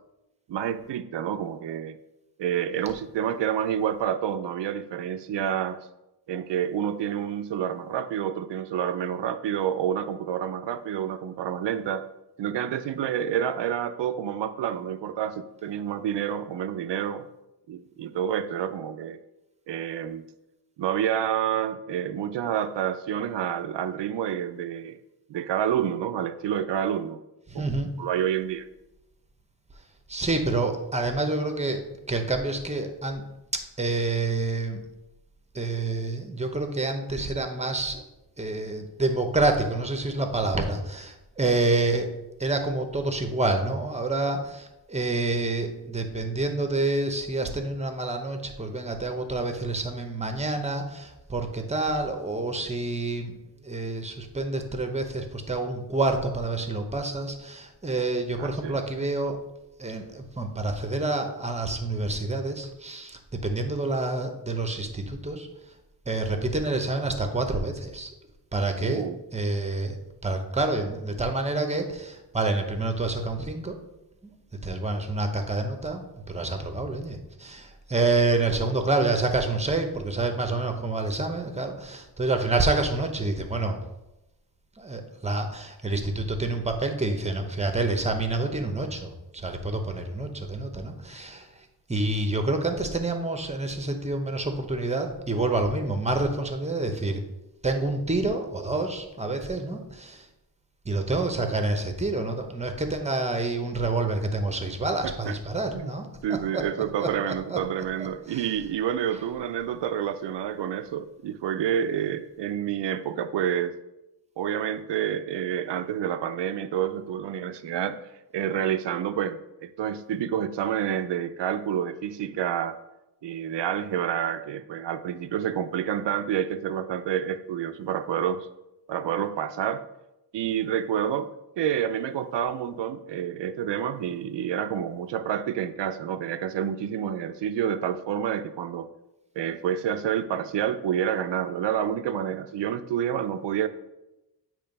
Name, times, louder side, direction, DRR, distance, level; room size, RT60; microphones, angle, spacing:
voice 1, 0.5-2.0 2.4-5.9 6.3-12.1 12.4-17.3 17.7-19.2 19.7-20.2 20.8-25.0 25.3-27.2 27.5-27.7 28.0-28.7 58.4-58.8 68.8-69.2 105.0-105.4 105.7-105.9 106.2-113.8 114.4-118.0 118.3-122.8 123.2-128.5 128.9-129.8 130.3-131.3 131.6-138.9 139.4-143.7, right 9 dB, 85° right, 12 dB, 0.5 m, -28 dB
voice 2, 27.5-27.9 30.1-33.2 33.8-34.8 35.5-38.0 38.4-42.1 42.4-53.4 53.6-59.4 59.8-65.5 66.1-68.1 68.5-69.1 69.3-70.0 70.2-73.8 74.2-74.3 74.6-83.8 84.8-91.5 91.9-97.2 97.6-100.3 100.8-106.1 106.5-106.6 107.0-107.1 107.5-107.6 108.3-108.5, right 2 dB, 15° right, 5 dB, 0.8 m, -28 dB
8.7 x 3.1 x 5.3 m, 0.94 s
wide cardioid pair, 135°, 41 cm